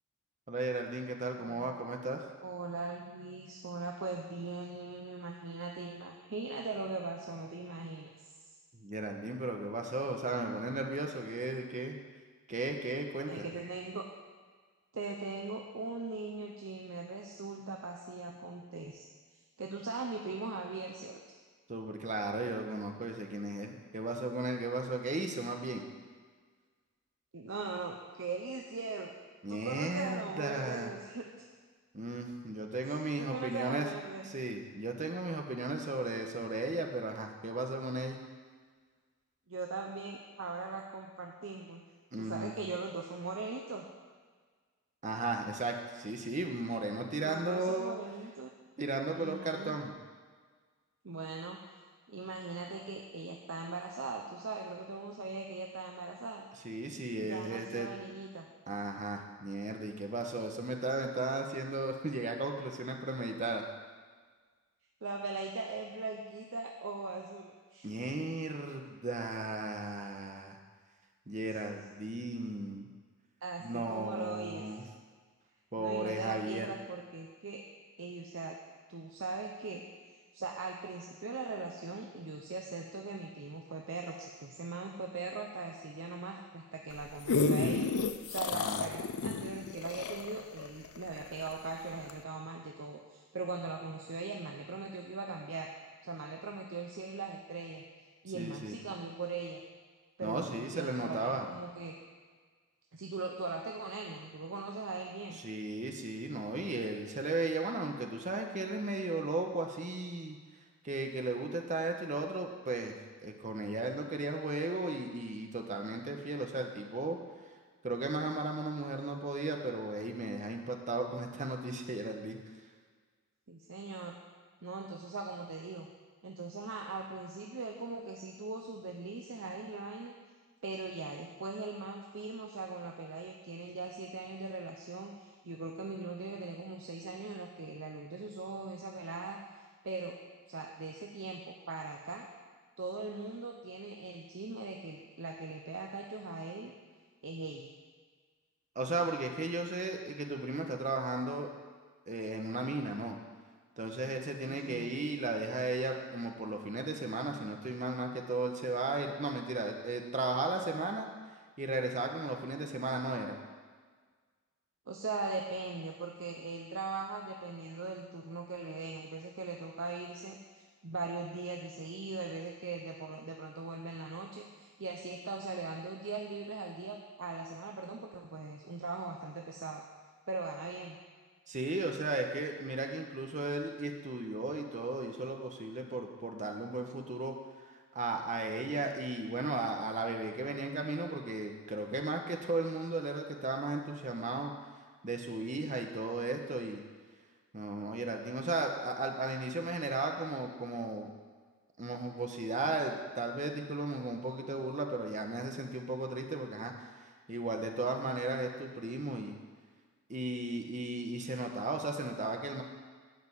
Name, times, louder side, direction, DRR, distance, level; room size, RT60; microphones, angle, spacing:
voice 1, 0.5-2.2 8.7-12.0 12.5-13.5 21.7-25.8 29.4-30.9 31.9-33.9 34.2-38.2 42.1-42.5 45.0-47.9 48.8-49.9 56.6-57.9 58.7-63.6 67.8-70.6 71.3-72.9 73.6-74.8 75.7-76.7 88.5-88.8 98.3-98.8 100.2-101.5 105.4-110.4 110.8-112.9 113.2-117.2 117.8-122.4 148.7-151.5 152.1-153.2 153.8-161.1 161.6-163.4 181.5-187.3 187.9-194.5 195.0-196.8 197.5-201.1 201.8-209.4 210.1-212.6, right 2 dB, 35° right, 4 dB, 1.1 m, -35 dB
voice 2, 1.4-1.7 2.4-8.3 13.3-14.1 14.9-19.0 19.6-21.2 27.3-29.1 29.5-31.2 32.8-34.3 39.5-41.8 42.2-43.9 47.2-48.5 49.1-49.7 51.0-51.8 52.1-56.5 57.2-58.5 65.0-67.9 71.5-71.6 73.4-74.9 75.8-77.6 78.0-78.6 78.9-95.7 96.0-97.8 98.2-99.6 100.2-102.0 102.9-105.4 123.5-124.2 124.6-125.9 126.2-130.1 130.6-140.1 140.5-142.3 142.8-146.7 147.2-147.7 154.5-154.9 164.9-179.8 180.3-181.0, right 3 dB, 65° right, 2 dB, 0.8 m, -40 dB
sound 1, 86.9-91.6 92.1-92.2, left 4 dB, 85° left, 0.5 m, -32 dB
11.5 x 5.2 x 8.3 m, 1.5 s
head